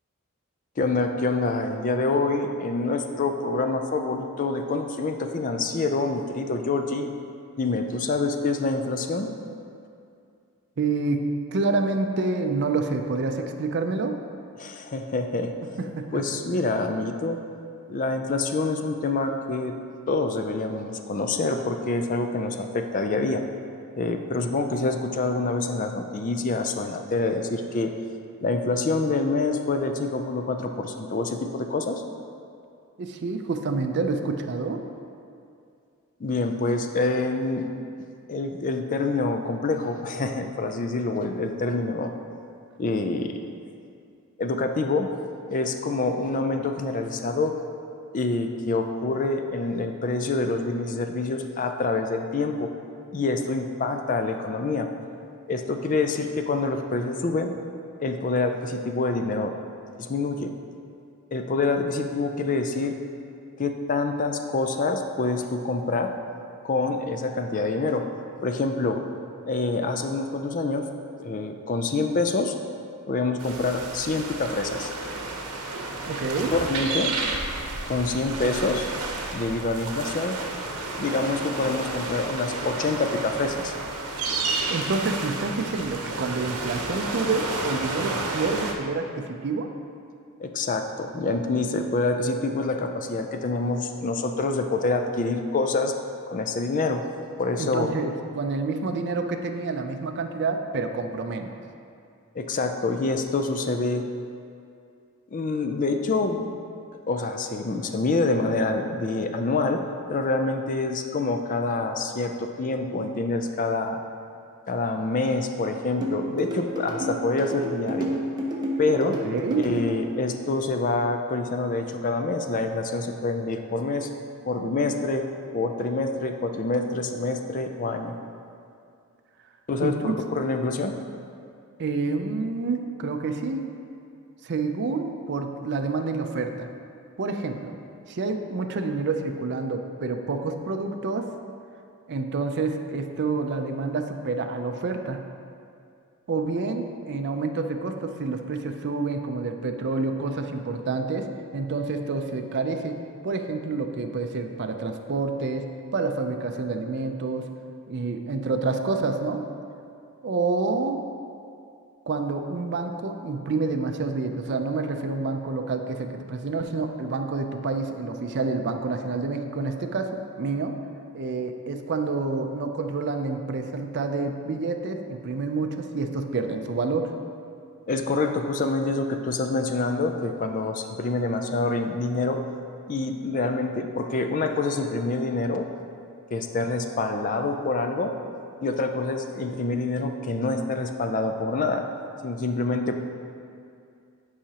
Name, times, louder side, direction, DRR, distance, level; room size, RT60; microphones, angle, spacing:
voice 1, 0.8-7.1 7.6-9.3 14.6-15.5 16.1-17.4 17.9-19.8 20.1-23.4 24.0-27.9 28.4-32.0 36.2-37.7 38.3-42.1 42.8-43.4 44.4-45.1 45.5-47.5 48.1-52.7 53.1-54.9 55.5-57.5 58.0-59.5 60.0-60.5 61.3-62.9 63.6-66.1 66.6-68.0 68.4-69.0 69.5-70.8 71.2-72.5 73.1-74.9 76.5-77.1 77.9-78.9 79.3-80.3 81.0-83.7 90.4-95.9 96.3-97.0 97.4-97.9 102.4-104.0 105.3-106.5 107.1-109.8 110.1-114.0 114.7-118.1 118.8-119.1 119.6-124.1 124.4-125.2 125.5-128.2 129.7-131.0 177.9-182.4 182.9-185.7 186.3-188.1 188.6-191.8 192.2-193.0, left 3 dB, 35° left, 6 dB, 0.4 m, -26 dB
voice 2, 10.8-14.2 15.8-16.2 33.0-34.8 76.1-76.5 84.7-89.7 97.6-101.6 119.1-119.7 129.8-130.1 131.8-133.7 134.4-136.7 137.2-137.7 138.1-141.3 142.1-145.2 146.3-151.3 151.5-155.7 155.9-157.5 157.9-159.5 160.2-161.0 162.1-170.8 171.1-177.1, right 3 dB, 50° right, 5 dB, 0.4 m, -28 dB
sound 1, 73.4-88.7, right 3 dB, 90° right, 0.8 m, -31 dB
sound 2, 116.0-120.0, equal, 20° right, 0.7 m, -30 dB
10.0 x 4.8 x 2.9 m, 2.4 s
head